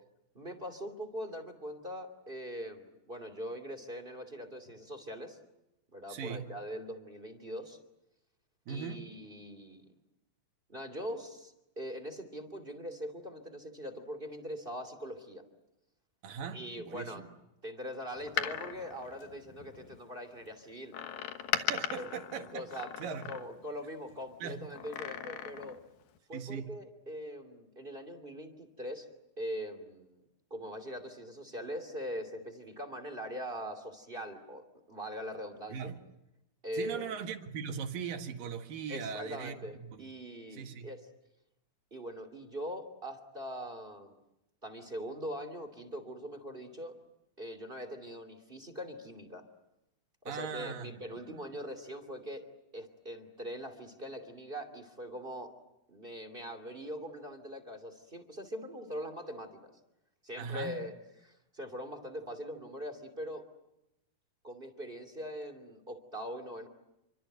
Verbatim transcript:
Me pasó un poco al darme cuenta, eh, bueno, yo ingresé en el bachillerato de Ciencias Sociales, ¿verdad? Por Sí. allá del dos mil veintidós. Ujú. Y nada, yo eh, en ese tiempo yo ingresé justamente en ese bachillerato porque me interesaba psicología. Ajá, Y bueno, buenísimo. te interesará la historia porque ahora te estoy diciendo que estoy estudiando para ingeniería civil. O sea, Claro, con, con lo mismo, claro. completamente diferente, pero Sí, fue sí. porque eh, en el año dos mil veintitrés, eh, como bachillerato de ciencias sociales, eh, se especifica más en el área social, o, valga la redundancia. Claro. Sí, no, no, no, Eh, entiendo. Filosofía, psicología, derecho. Exactamente. Sí, Y, sí. es, y bueno, y yo hasta, hasta mi segundo año, o quinto curso, mejor dicho, eh, yo no había tenido ni física ni química. O sea que mi Ah, penúltimo año recién fue que est- entré en la física y en la química y fue como, me, me abrió completamente la cabeza. Siempre, o sea, siempre me gustaron las matemáticas. ajá. Siempre se fueron bastante fáciles los números y así, pero con mi experiencia en octavo y noveno,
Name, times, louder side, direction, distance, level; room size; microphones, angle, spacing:
voice 1, 0.3-5.4 5.9-7.8 8.7-9.9 10.7-15.4 16.5-17.3 17.6-21.0 21.9-22.1 22.4-22.9 23.3-25.8 26.3-29.1 29.4-30.2 30.5-35.8 36.6-37.1 38.9-41.0 41.9-44.2 44.6-46.9 47.4-49.4 50.2-52.4 52.7-55.5 55.9-59.7 60.2-61.0 61.2-63.4 64.4-66.7, equal, 15° right, 2.4 m, -42 dB
voice 2, 6.1-6.5 8.7-9.0 16.2-17.3 21.6-22.6 23.0-23.3 24.4-24.6 26.3-26.7 35.7-36.0 36.7-39.6 39.9-40.1 40.5-40.9 50.3-50.9 51.3-51.4 60.4-60.8, right 7 dB, 70° right, 3.4 m, -39 dB
Door, 18.2-20.0 20.9-23.8 24.7-25.9 26.2-26.3, left 11 dB, 75° left, 2.9 m, -38 dB
29.0 x 24.5 x 8.0 m
omnidirectional pair, 4.2 m